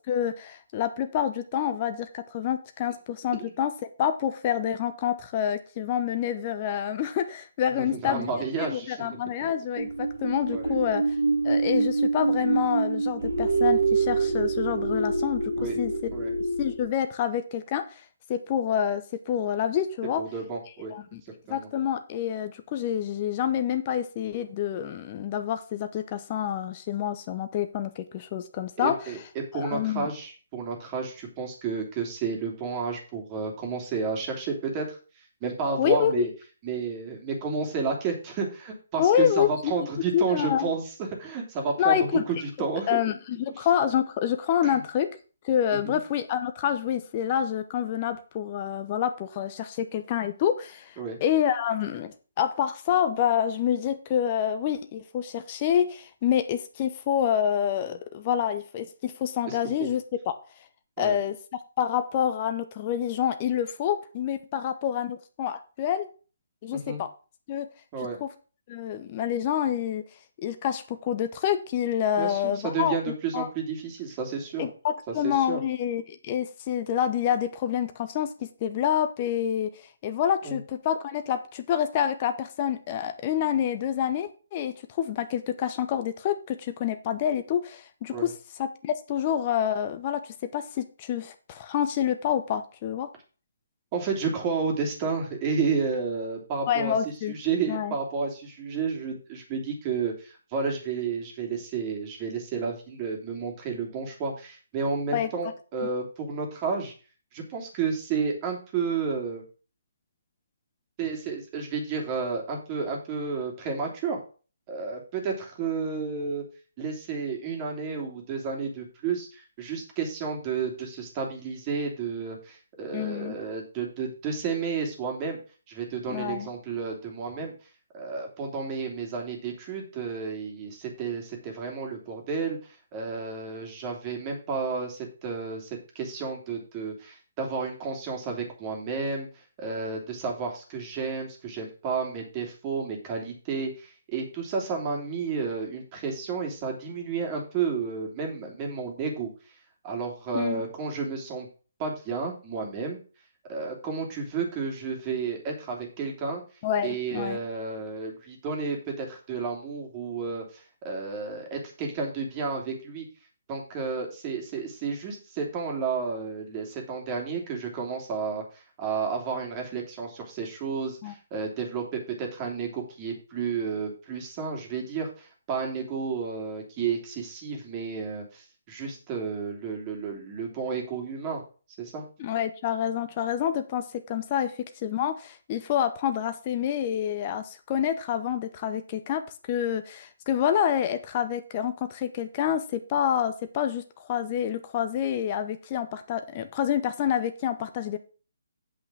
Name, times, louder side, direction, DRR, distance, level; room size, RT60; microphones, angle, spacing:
voice 1, 0.0-3.7 4.0-8.3 8.6-11.0 11.4-15.4 15.8-16.1 16.6-17.8 18.3-20.2 20.9-21.2 21.5-28.9 29.5-30.1 35.8-36.3 39.0-39.5 40.1-40.7 41.8-42.2 42.9-45.1 45.4-51.0 51.2-60.3 61.0-61.4 61.8-66.1 66.6-67.1 67.5-67.7 68.2-68.3 68.7-70.0 70.4-73.5 74.6-79.7 80.0-88.3 88.6-93.1 96.7-97.3 97.7-97.9 105.1-105.3 122.9-123.3 126.1-126.5 150.3-150.6 156.6-157.4 171.0-171.1 182.2-184.5 184.8-189.2 189.5-198.0, left 9 dB, 35° left, 9 dB, 0.9 m, -27 dB
voice 2, 7.7-9.5 10.5-10.7 15.6-15.8 16.1-16.3 20.2-20.9 21.5-21.7 28.8-35.0 35.4-36.3 36.6-43.0 43.6-43.7 44.6-44.8 45.7-46.0 51.0-51.2 59.5-59.9 61.0-61.2 66.7-67.0 67.9-68.2 72.2-74.7 75.1-75.6 80.4-80.6 88.1-88.3 93.9-96.9 97.3-106.9 107.3-109.4 111.0-114.2 114.7-116.4 116.8-125.4 125.7-127.5 127.9-139.3 139.6-149.3 149.8-151.5 151.8-153.0 153.5-156.4 156.8-163.1 163.5-181.4 181.8-182.0, right 5 dB, 25° right, 1 dB, 3.0 m, -31 dB
sound 1, 9.8-16.8, right 3 dB, 80° right, 2.8 m, -26 dB
8.8 x 5.8 x 6.2 m, 0.36 s
figure-of-eight pair, 140°, 0 cm